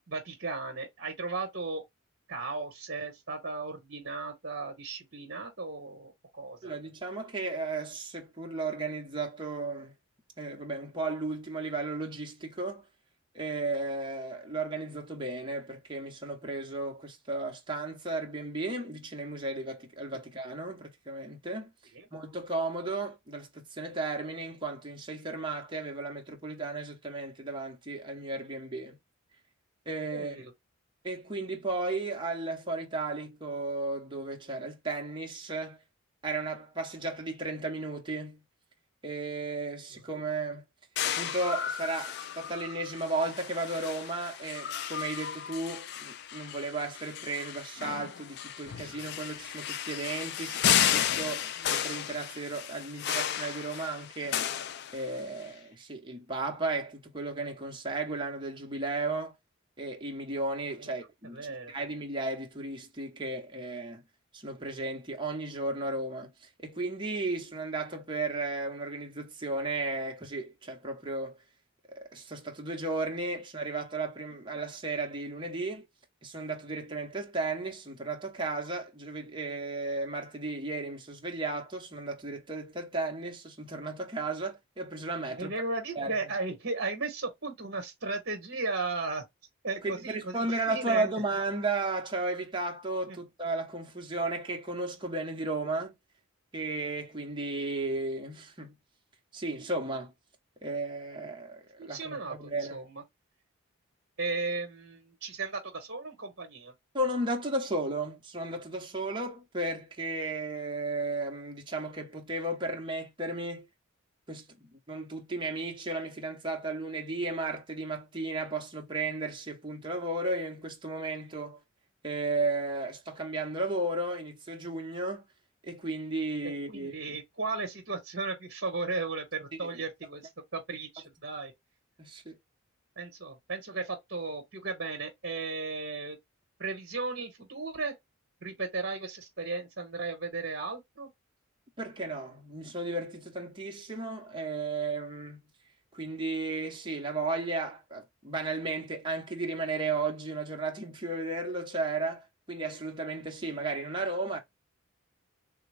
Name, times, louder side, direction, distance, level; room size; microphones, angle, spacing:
voice 1, 0.1-1.8 2.3-6.7 30.1-30.5 60.8-60.9 61.3-61.7 85.3-89.2 89.6-91.1 93.1-93.2 101.8-103.0 104.2-106.7 126.7-130.2 130.5-131.5 133.0-136.2 136.6-137.9 138.4-141.1, right 3 dB, 55° right, 1.0 m, -35 dB
voice 2, 6.6-9.9 10.4-12.9 13.3-21.7 22.1-29.0 29.9-30.4 31.0-35.8 36.2-38.4 39.0-40.6 41.0-54.4 54.9-59.3 59.8-64.0 64.3-71.4 71.9-75.9 76.2-85.5 86.0-86.1 89.8-95.9 96.5-98.7 99.3-100.1 100.6-102.8 106.9-113.7 114.3-121.6 122.0-125.2 125.6-127.2 129.6-129.8 132.0-132.4 141.8-145.4 145.9-154.4, right 2 dB, 20° right, 0.8 m, -34 dB
sound 1, 41.0-55.4, left 9 dB, 50° left, 0.3 m, -33 dB
3.5 x 2.2 x 3.2 m
head